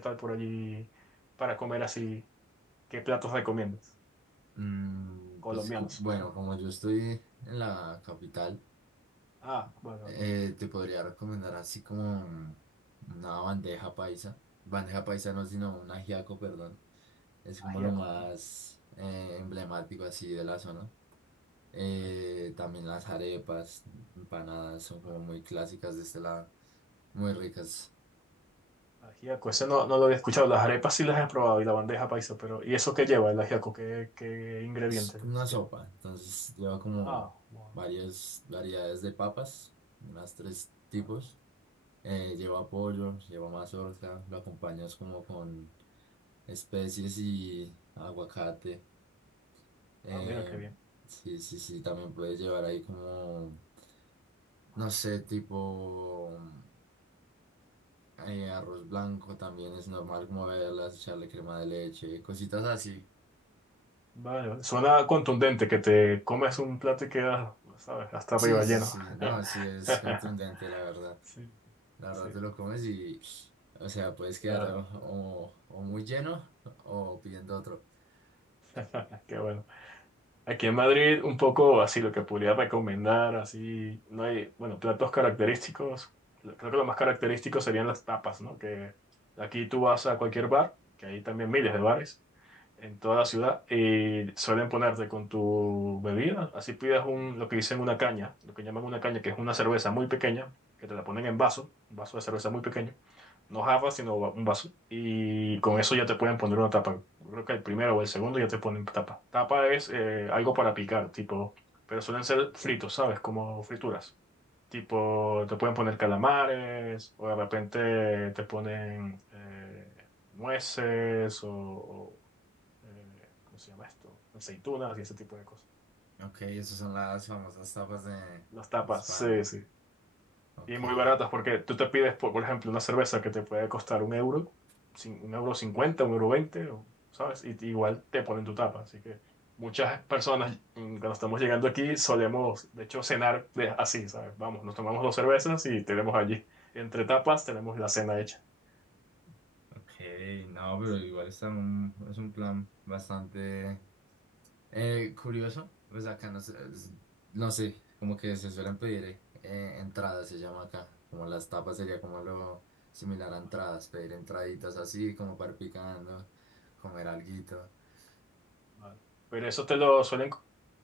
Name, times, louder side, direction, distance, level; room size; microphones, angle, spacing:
voice 1, 0.0-0.8 1.4-2.2 2.9-3.8 5.4-5.9 9.4-10.1 17.6-17.9 29.2-35.1 37.1-37.3 50.1-50.7 64.2-67.5 67.9-68.9 69.2-70.3 70.7-70.8 71.4-71.5 74.5-74.7 78.7-79.0 79.3-80.0 80.5-86.1 86.4-88.9 89.4-90.7 91.0-92.1 92.8-98.3 98.6-100.5 100.8-101.7 101.9-102.9 103.2-104.6 104.9-111.5 111.9-114.1 114.7-119.8 120.3-122.1 122.9-123.1 123.8-123.9 124.4-125.4 128.5-129.6 130.7-134.4 135.0-136.8 137.2-139.2 139.6-146.4 146.7-148.4 168.8-168.9 169.3-170.3, equal, ahead, 0.8 m, -29 dB
voice 2, 4.6-8.6 10.0-12.6 13.0-14.4 14.7-16.8 17.4-20.9 21.7-26.5 27.1-27.9 34.9-37.3 37.7-39.7 40.0-40.6 40.9-41.3 42.0-45.7 46.5-48.8 50.0-50.8 51.0-53.9 54.8-56.7 58.2-63.0 68.4-71.2 72.0-73.5 73.7-77.8 126.2-128.4 128.8-129.4 130.6-131.1 149.7-153.8 154.7-157.0 157.3-159.2 159.4-162.6 162.9-167.7 168.0-168.1, right 3 dB, 55° right, 0.6 m, -37 dB
3.1 x 3.0 x 3.1 m
head